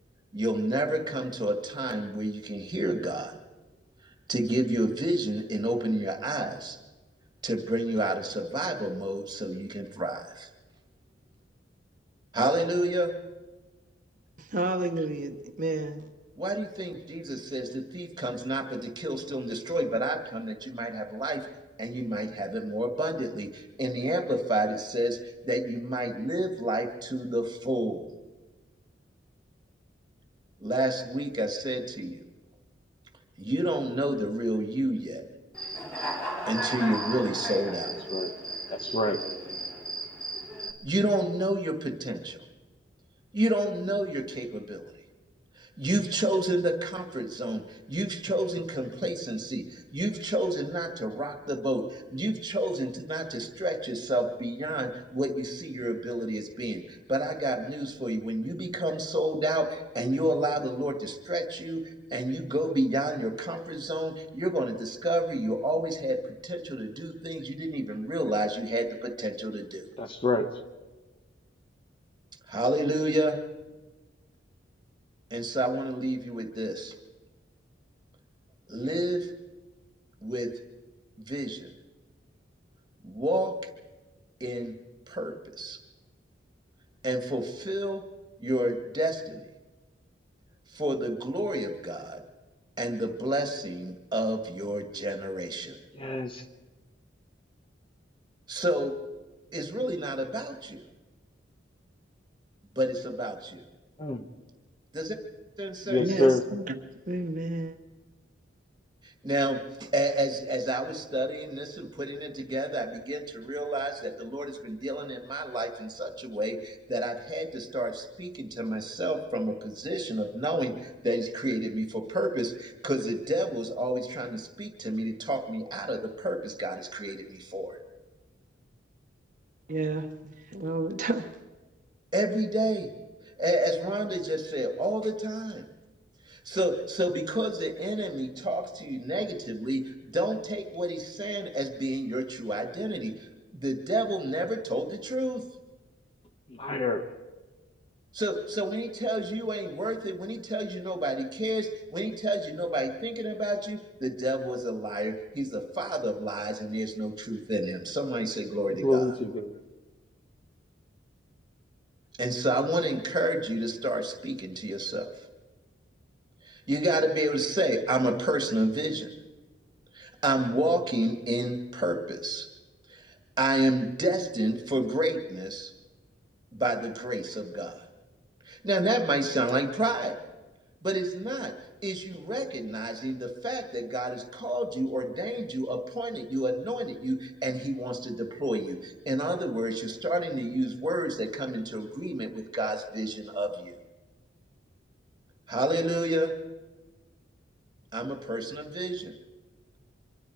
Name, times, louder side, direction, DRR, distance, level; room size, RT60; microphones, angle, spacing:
voice 1, 0.3-3.4 4.3-6.8 7.4-10.5 12.3-13.1 16.4-21.4 21.8-28.1 30.6-32.2 33.4-35.2 36.5-37.9 40.8-42.4 43.3-44.8 45.6-66.2 66.4-69.8 72.5-73.4 75.3-76.9 78.7-79.3 80.2-80.5 81.3-81.7 83.0-83.5 84.4-84.7 85.1-85.8 87.0-88.0 88.4-89.4 90.7-92.2 92.8-95.8 98.5-98.9 99.5-100.8 102.8-103.6 104.9-105.2 105.6-106.1 109.0-127.8 132.1-132.9 133.4-135.7 136.3-145.4 148.1-159.1 162.2-165.1 166.4-169.1 169.9-172.5 172.9-175.7 176.5-177.8 178.5-180.2 180.8-181.5 181.8-193.7 195.5-196.3 197.9-199.1, right 1 dB, 25° right, 5 dB, 2.0 m, -30 dB
voice 2, 14.4-16.1 106.0-106.8 107.1-107.8 129.7-131.3, right 2 dB, 45° right, 6 dB, 1.1 m, -31 dB
Human voice / Cricket, 35.5-40.7, right 1 dB, 5° left, 3.2 m, -35 dB
voice 3, 38.7-39.2 70.0-70.5 95.9-96.4 104.0-104.3 105.8-106.4 146.5-147.0 158.7-159.6, left 1 dB, 30° left, 7 dB, 1.2 m, -27 dB
26.0 x 23.5 x 4.8 m, 1.2 s
head